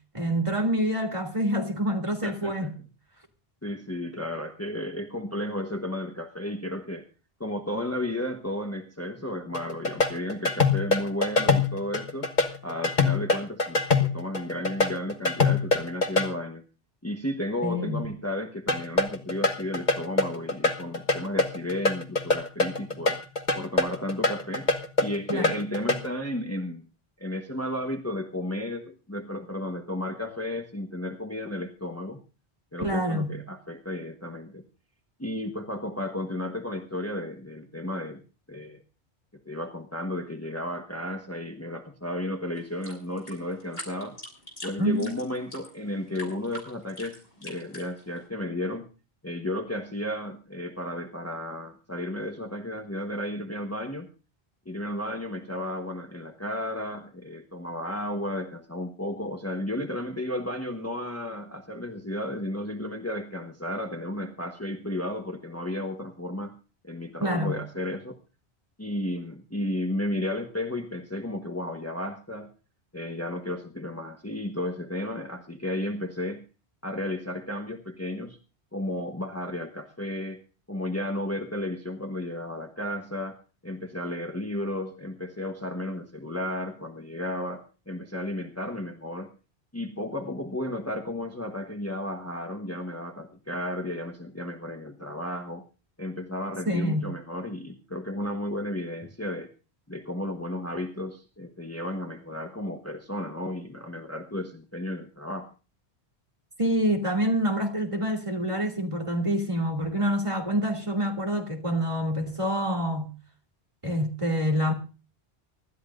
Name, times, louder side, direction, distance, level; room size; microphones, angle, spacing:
voice 1, 0.1-2.7 17.6-18.0 25.3-25.5 32.8-33.4 44.8-45.1 67.2-67.6 96.7-97.1 106.6-113.1 113.8-114.7, equal, 30° right, 2.7 m, -27 dB
voice 2, 2.2-2.7 3.6-7.1 7.4-12.3 12.6-16.6 17.0-23.2 23.5-24.7 25.0-26.9 27.2-32.2 32.7-34.6 35.2-38.2 38.5-38.8 39.5-44.2 44.6-48.9 49.2-54.1 54.7-66.6 66.8-68.2 68.8-72.5 72.9-76.4 76.8-78.4 78.7-80.4 80.7-83.4 83.6-89.3 89.7-95.6 96.0-99.5 99.9-105.5, left 1 dB, 15° left, 1.2 m, -33 dB
sound 1, 9.5-16.3 18.7-26.1, left 3 dB, 45° left, 1.5 m, -24 dB
sound 2, 42.6-48.3, left 1 dB, 65° left, 6.8 m, -43 dB
24.5 x 12.5 x 2.6 m
omnidirectional pair, 1.1 m